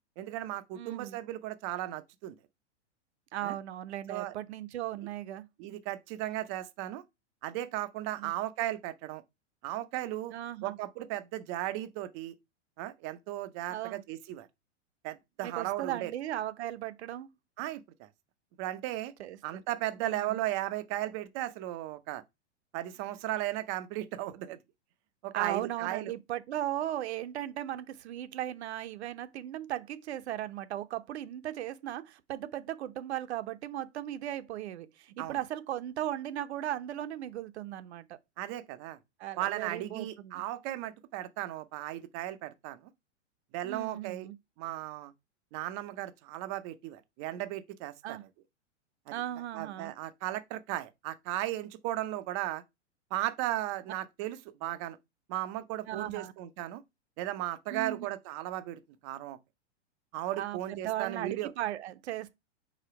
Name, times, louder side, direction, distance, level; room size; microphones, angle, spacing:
voice 1, 0.2-2.4 3.4-3.6 4.1-4.3 5.0-5.1 5.6-7.0 7.4-9.2 9.6-10.3 10.6-12.3 12.8-14.5 15.0-16.1 17.6-18.1 18.6-19.1 19.4-22.2 22.7-24.6 25.2-26.1 35.2-35.4 38.4-39.0 39.4-42.8 43.5-44.3 44.6-45.1 45.5-48.2 49.1-49.2 49.5-52.6 53.1-55.0 55.3-56.8 57.2-59.4 60.1-61.5, right 14 dB, 25° right, 0.5 m, -36 dB
voice 2, 0.7-1.2 3.3-5.5 8.2-8.3 10.3-10.8 13.7-14.0 15.4-17.3 19.2-19.4 20.0-20.4 25.3-38.1 39.2-40.4 43.6-44.3 48.0-48.2 49.1-49.9 55.9-56.3 57.7-58.1 60.4-62.3, right 12 dB, 65° right, 0.8 m, -37 dB
5.0 x 3.8 x 5.6 m
supercardioid pair, 155°, 36 cm